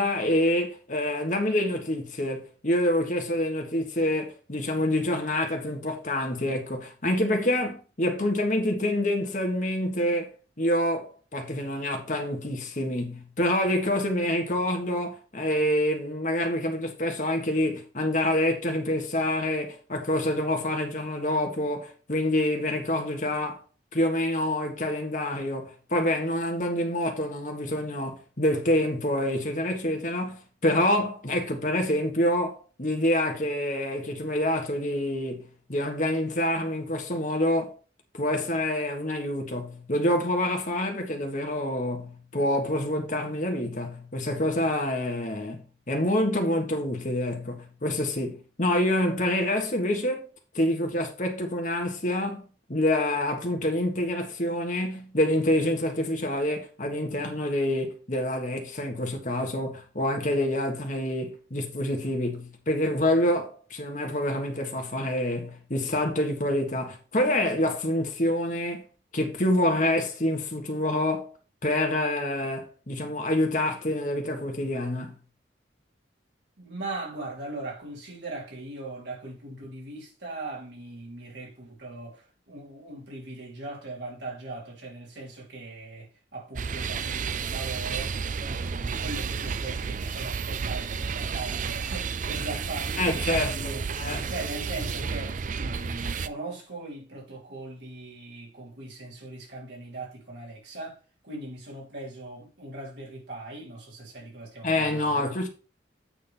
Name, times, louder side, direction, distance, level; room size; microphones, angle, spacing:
voice 1, 0.0-23.6 23.9-37.7 38.1-50.3 50.5-68.8 69.1-71.3 71.6-75.1 93.0-93.5 94.0-94.3 104.6-105.5, left 1 dB, 45° left, 1.6 m, -27 dB
voice 2, 76.6-93.9 94.3-101.0 101.2-105.3, right 2 dB, 75° right, 3.3 m, -39 dB
sound 1, 86.6-96.3, right 5 dB, 45° right, 0.4 m, -31 dB
8.7 x 3.8 x 5.5 m
head